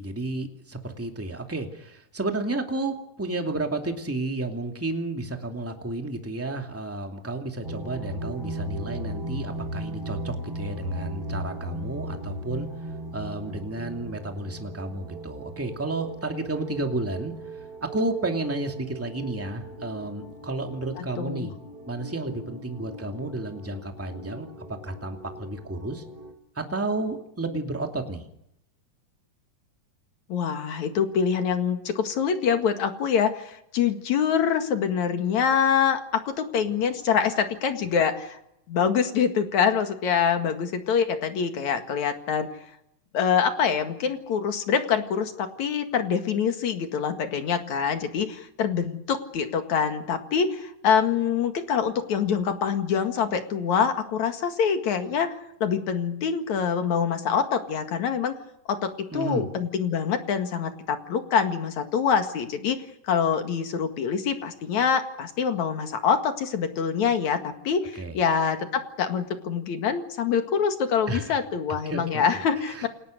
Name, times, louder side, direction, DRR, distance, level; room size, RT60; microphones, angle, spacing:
voice 1, 0.0-12.7 13.1-17.3 17.8-21.5 21.9-26.0 26.6-28.3 59.1-59.5 68.0-68.2 71.1-71.4 71.9-72.2 72.7-72.9, right 2 dB, 5° right, 4 dB, 1.8 m, -32 dB
sound 1, 7.6-26.3, right 1 dB, 45° right, 4.1 m, -37 dB
voice 2, 21.0-21.5 30.3-38.4 38.7-42.5 43.1-58.3 58.7-72.9, left 7 dB, 55° left, 7 dB, 3.0 m, -25 dB
29.5 x 19.5 x 6.6 m, 0.77 s
omnidirectional pair, 4.2 m